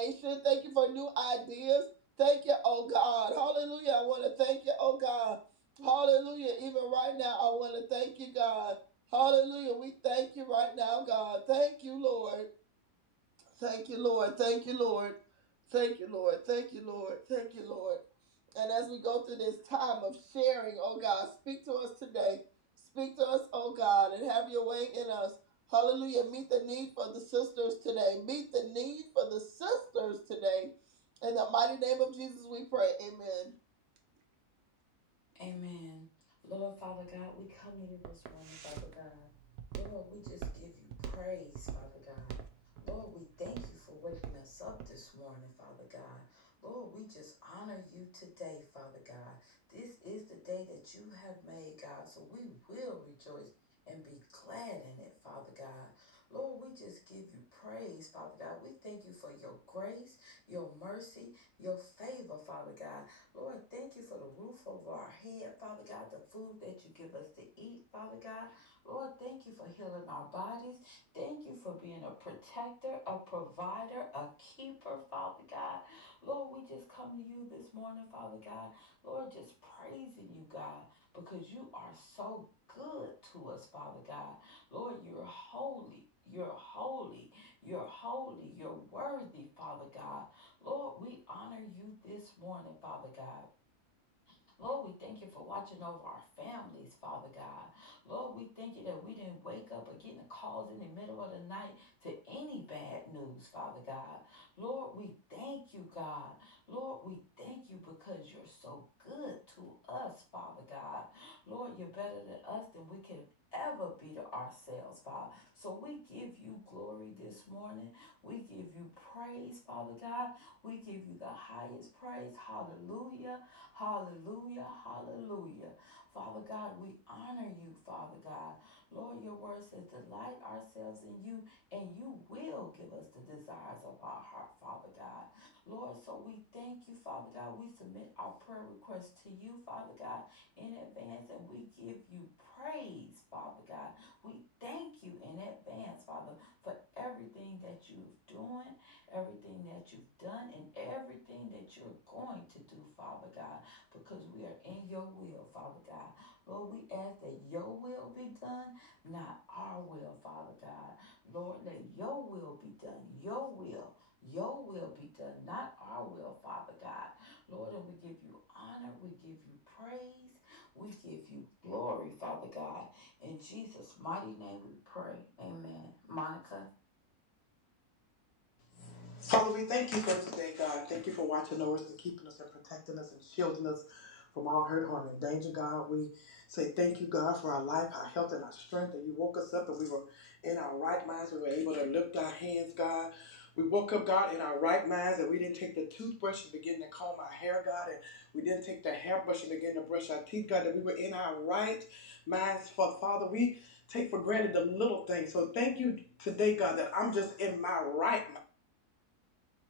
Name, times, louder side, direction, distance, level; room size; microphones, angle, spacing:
voice 1, 0.0-1.8 2.2-5.4 5.8-8.8 9.1-12.5 13.6-15.1 15.7-18.0 18.5-22.4 22.9-25.3 25.7-30.7 31.2-33.5, right 6 dB, 60° right, 1.2 m, -32 dB
voice 2, 35.4-36.1 36.4-39.3 39.8-42.4 42.8-53.5 53.9-86.0 86.3-93.5 94.3-113.2 113.5-176.7, left 3 dB, 45° left, 2.2 m, -46 dB
Walk footsteps, 36.8-45.0, right 7 dB, 85° right, 1.2 m, -44 dB
voice 3, 178.8-208.4, left 3 dB, 70° left, 1.5 m, -34 dB
4.0 x 2.9 x 4.4 m
omnidirectional pair, 1.7 m